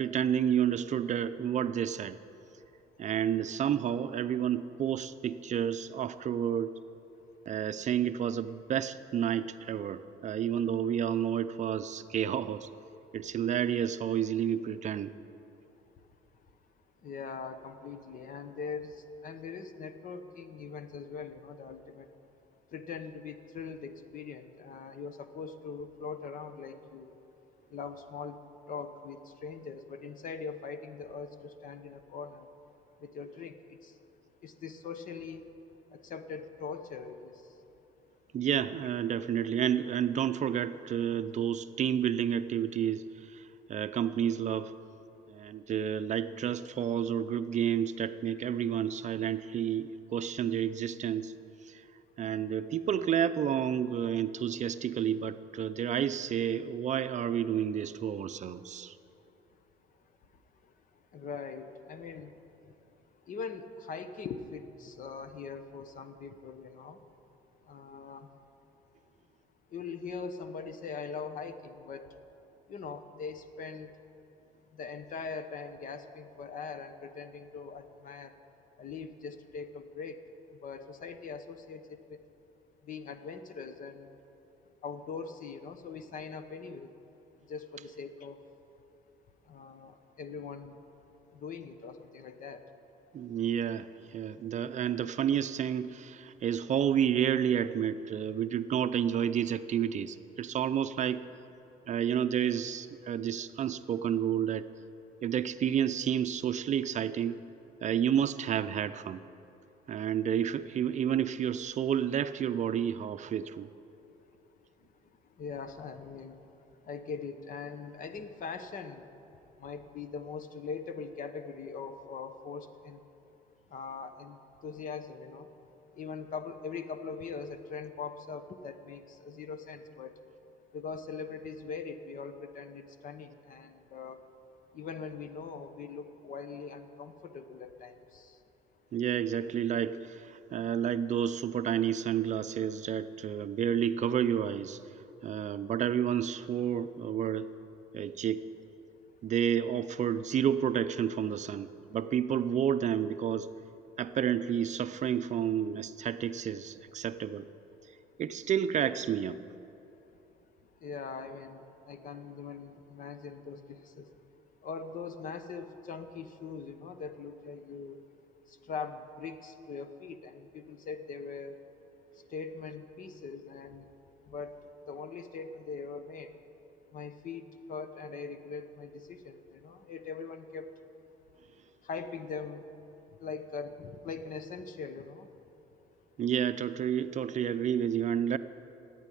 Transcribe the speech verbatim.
pretending you understood the, what they said. And somehow everyone posts pictures afterwards uh, saying it was the best night ever, uh, even though we all know it was chaos. It's hilarious how easily we pretend. Yeah, completely. And there's and there is networking events as well. You know, the ultimate pretend to be thrilled experience. Uh, you're supposed to float around like you love small talk with strangers, but inside you're fighting the urge to stand in a corner with your drink. It's it's this socially accepted torture, I guess. Yeah, uh, definitely. And and don't forget uh, those team building activities uh, companies love, and uh, like trust falls or group games that make everyone silently question their existence. And uh, people clap along uh, enthusiastically, but uh, their eyes say, "Why are we doing this to ourselves?" Right. I mean, even hiking fits uh, here for some people. You know. Uh, you'll hear somebody say I love hiking, but you know they spend the entire time gasping for air and pretending to admire a leaf just to take a break. But society associates it with being adventurous and outdoorsy, you know, so we sign up anyway just for the sake of uh, everyone doing it or something like that. Yeah, yeah. The and the funniest thing is how we rarely admit uh, we did not enjoy these activities. It's almost like uh, you know there is uh, this unspoken rule that if the experience seems socially exciting, uh, you must have had fun, and if e- even if your soul left your body halfway through. Yeah, I mean, I get it. And I think fashion might be the most relatable category of uh, forced in, uh, enthusiasm, you know. Even couple every couple of years, a trend pops up that makes zero sense, but because celebrities wear it, we all pretend it's stunning. And uh, even when we know, we look wildly uncomfortable at times. Yeah, exactly. Like uh, like those super tiny sunglasses that uh, barely cover your eyes, uh, but everyone swore were uh, cheap. They offered zero protection from the sun, but people wore them because apparently suffering from aesthetics is acceptable. It still cracks me up. Yeah, I mean, I can't even imagine those glasses. Or those massive chunky shoes, you know, that look like you strapped bricks to your feet, and people said they were statement pieces, and but the only statement they ever made, my feet hurt and I regret my decision. You know, yet everyone kept hyping them like a like an essential. You know. Yeah, totally, totally agree with you. And let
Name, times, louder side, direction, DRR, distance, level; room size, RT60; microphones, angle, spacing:
voice 1, 0.0-2.2 3.0-6.8 7.5-12.7 13.1-15.2 38.3-44.7 45.3-51.3 51.7-51.8 52.2-59.0 93.1-101.2 101.9-104.7 105.2-107.4 107.8-109.2 109.9-113.7 138.9-144.8 145.2-147.6 147.9-148.5 149.2-153.5 154.0-157.5 158.2-159.4 186.2-188.4, right 9 dB, 45° right, 12 dB, 0.5 m, -30 dB
voice 2, 17.0-18.9 19.2-22.1 22.7-27.1 27.7-28.4 28.7-32.5 33.0-33.5 33.8-33.9 34.4-35.4 35.9-37.3 61.1-62.3 63.3-67.0 67.7-68.3 69.7-72.1 72.7-73.9 74.7-78.3 78.8-80.2 80.6-81.8 82.9-84.1 84.8-86.9 87.5-88.4 89.5-90.7 91.4-92.6 115.4-116.4 116.9-119.1 119.6-123.0 123.7-124.4 124.6-125.5 126.0-130.1 130.7-134.2 134.7-138.3 160.8-164.1 164.6-168.0 168.7-171.6 172.3-173.8 174.3-174.6 174.9-176.3 176.9-177.4 177.7-180.7 181.8-182.6 183.2-185.3, left 5 dB, 55° left, 10 dB, 1.1 m, -41 dB
14.5 x 9.1 x 10.0 m, 3.0 s
cardioid pair, 110°, 17 cm